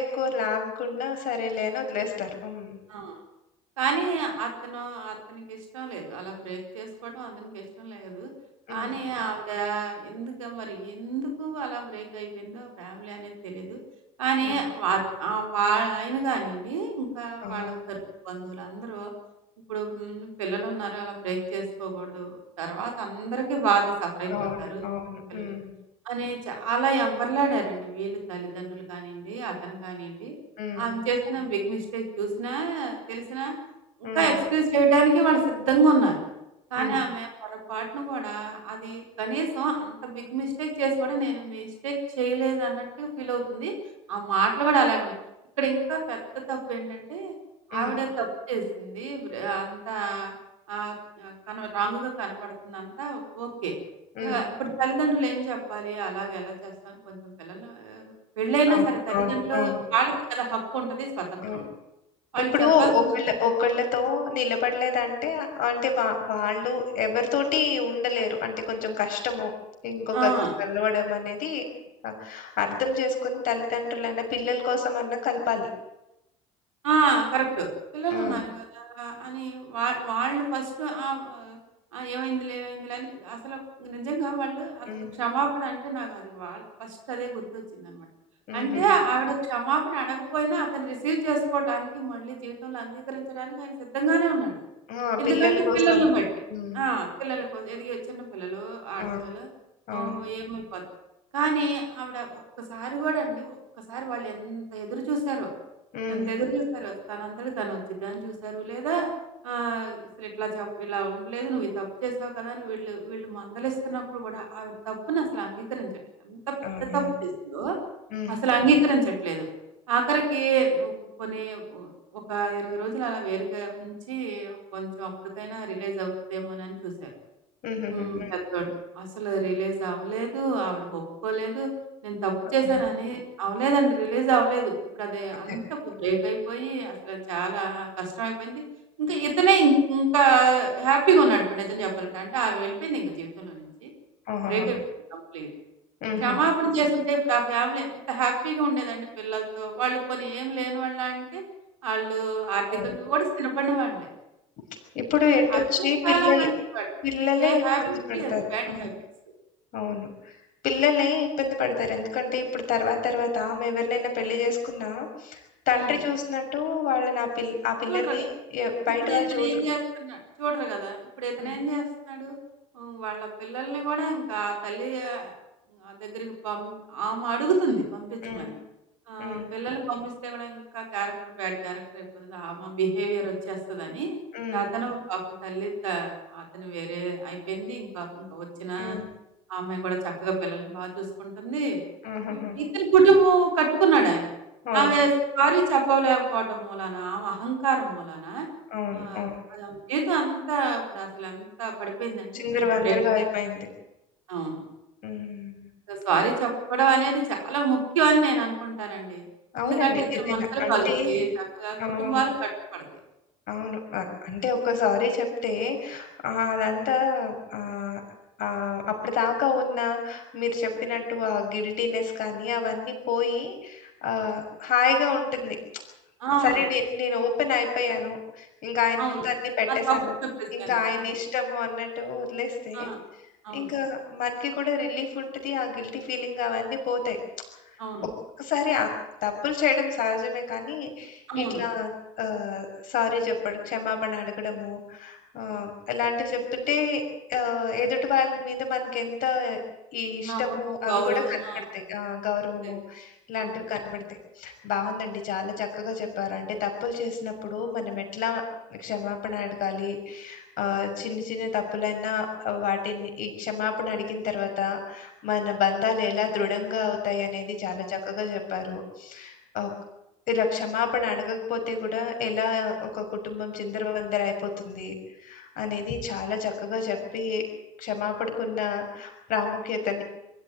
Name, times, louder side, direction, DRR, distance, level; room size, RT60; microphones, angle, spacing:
voice 1, 0.0-2.8 8.7-9.0 14.4-14.6 17.4-17.8 24.3-25.7 30.6-31.0 34.0-34.4 36.8-37.0 47.7-48.0 54.1-54.4 58.7-59.8 61.4-61.6 62.3-69.5 69.8-71.7 72.0-75.7 78.1-78.4 84.9-85.1 88.5-88.9 94.9-96.1 96.5-96.8 99.0-99.2 99.9-100.2 105.9-106.3 116.6-117.1 118.1-118.4 127.6-128.3 132.7-132.8 135.5-135.6 144.3-144.7 146.0-146.4 152.7-153.0 154.9-156.5 157.0-158.9 159.7-160.4 160.6-168.3 168.5-169.6 171.4-171.6 178.2-178.5 179.2-179.5 184.3-184.7 188.8-189.1 192.0-192.6 194.6-195.0 198.7-199.4 202.3-203.7 205.0-205.7 209.5-211.2 211.8-212.2 213.5-218.0 218.4-225.6 226.4-230.1 230.5-232.9 233.5-237.2 237.7-237.8 238.0-238.1 238.4-239.0 239.2-247.0 247.3-249.6 249.9-254.0 254.4-269.7 270.3-274.9 275.2-277.5 277.8-280.0, left 6 dB, 60° left, 4 dB, 6.2 m, -28 dB
voice 2, 3.8-8.3 8.7-13.8 14.2-18.0 18.2-19.1 19.7-24.8 25.3-25.5 26.1-30.3 30.8-33.6 34.0-36.2 36.7-43.7 44.1-45.1 45.6-47.3 47.7-50.3 50.7-53.7 54.2-61.7 62.3-63.1 70.1-70.5 76.8-81.6 81.9-88.1 88.5-94.6 95.2-96.2 96.7-99.5 99.9-100.8 101.3-102.4 102.7-103.6 103.9-105.5 106.1-109.1 109.4-115.9 116.2-116.5 116.9-117.8 118.3-119.5 119.9-127.1 127.9-131.7 132.0-138.6 139.0-143.9 144.4-144.8 145.1-145.5 146.2-151.4 151.8-154.1 155.3-156.9 157.4-158.9 165.7-165.9 167.9-168.3 169.0-172.4 172.7-175.3 175.8-178.5 179.1-184.2 184.5-189.0 189.5-191.9 192.3-194.3 194.7-198.5 198.9-202.6 202.8-202.9 204.3-204.7 205.9-209.2 209.6-212.8 226.2-226.6 229.0-229.2 229.7-230.7 232.7-233.0 233.4-233.7 237.8-238.0 241.3-241.6 250.2-250.6 250.9-251.6 252.6-252.8 253.4-253.5, right 4 dB, 85° right, 2 dB, 4.5 m, -27 dB
23.0 x 14.0 x 9.4 m, 0.90 s
hypercardioid pair, 60°, 16 cm